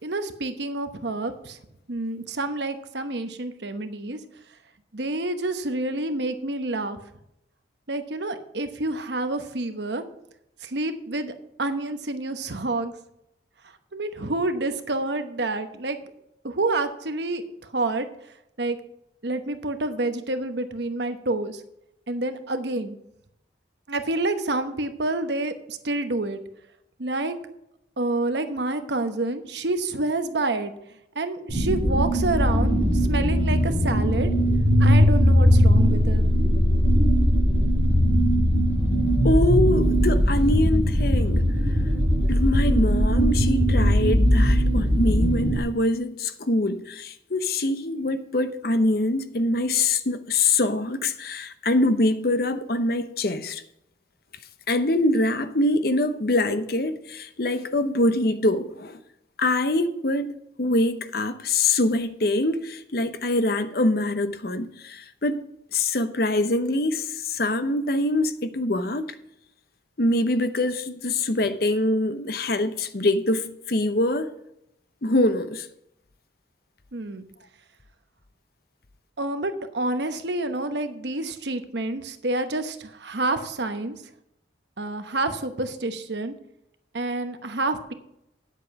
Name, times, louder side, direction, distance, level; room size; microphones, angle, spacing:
voice 1, 0.0-1.6 1.9-4.2 4.9-7.0 7.9-10.0 10.6-12.9 13.9-16.0 16.4-18.1 18.6-18.8 19.2-21.6 22.1-23.0 23.9-26.4 27.0-27.4 28.0-30.7 31.1-34.3 34.8-36.3 76.9-77.2 79.2-84.0 84.8-86.3 86.9-87.9, right 2 dB, 70° right, 1.1 m, -28 dB
sound 1, 31.5-45.6, equal, 15° left, 5.3 m, -20 dB
voice 2, 39.2-41.5 42.3-53.6 54.7-59.0 59.4-60.3 60.6-65.4 65.7-69.0 70.0-74.3 75.0-75.7, left 2 dB, 55° left, 0.8 m, -24 dB
9.3 x 8.1 x 5.9 m
head